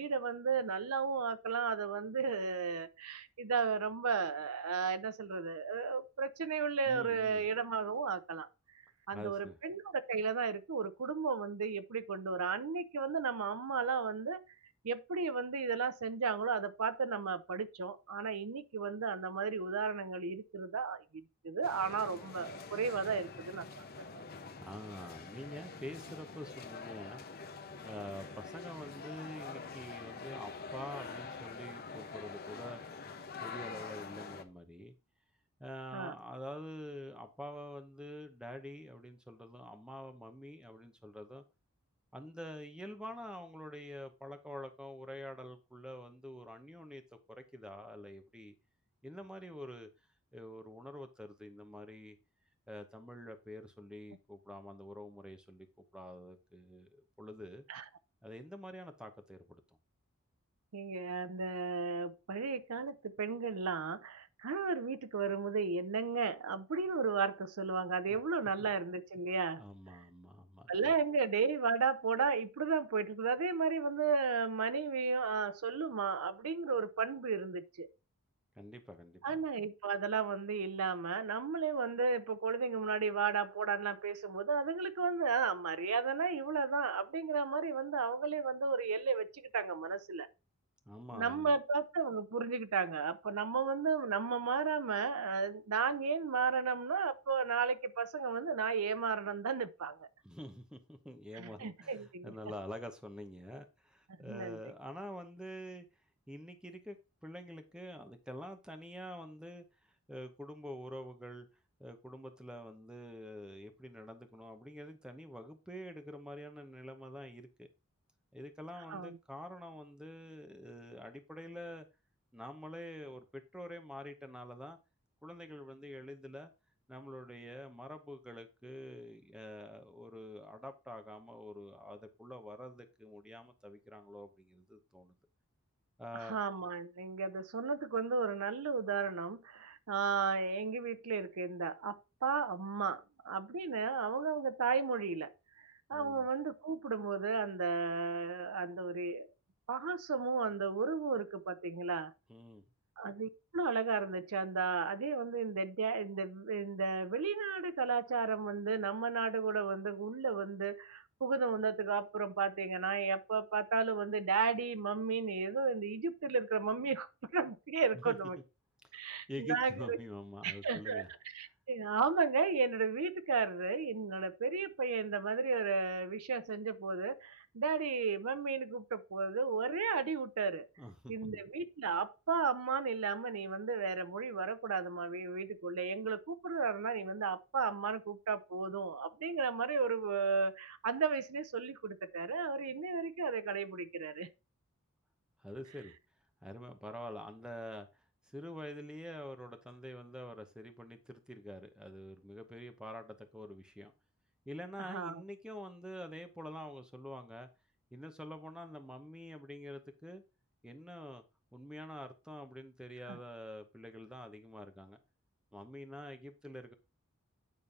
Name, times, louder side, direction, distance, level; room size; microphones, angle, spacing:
voice 1, 0.0-8.5 9.1-14.4 14.8-21.0 21.4-23.7 24.0-24.2 35.9-36.1 57.7-57.8 60.7-69.6 70.7-77.9 79.2-90.3 91.1-100.1 101.3-102.3 104.2-104.6 118.9-119.2 136.3-145.3 145.6-149.3 149.7-152.1 153.0-167.1 167.3-168.4 168.9-170.0 170.4-171.0 171.3-180.7 181.1-194.3 204.9-205.2 213.1-213.2, right 5 dB, 85° right, 0.7 m, -34 dB
voice 2, 6.9-7.5 9.1-9.6 24.6-27.2 27.8-32.8 33.4-34.9 35.6-41.4 42.1-47.0 47.3-48.5 49.0-49.9 50.3-52.2 52.7-55.7 55.9-57.6 58.2-59.6 68.1-68.2 69.5-70.9 78.6-79.4 90.9-91.6 100.2-105.9 106.3-107.0 107.2-109.6 110.1-111.5 111.8-117.7 118.3-121.9 122.3-124.8 125.2-126.5 126.9-135.1 136.0-136.4 145.9-146.3 152.3-152.6 167.9-168.2 169.3-171.1 180.8-181.1 195.4-195.9 196.4-197.9 198.2-203.9 204.5-207.5 207.9-210.2 210.6-211.2 211.5-215.0 215.5-216.7, equal, 5° right, 0.8 m, -47 dB
sound 1, 21.6-34.4, left 4 dB, 45° left, 0.9 m, -46 dB
9.1 x 3.3 x 5.5 m
head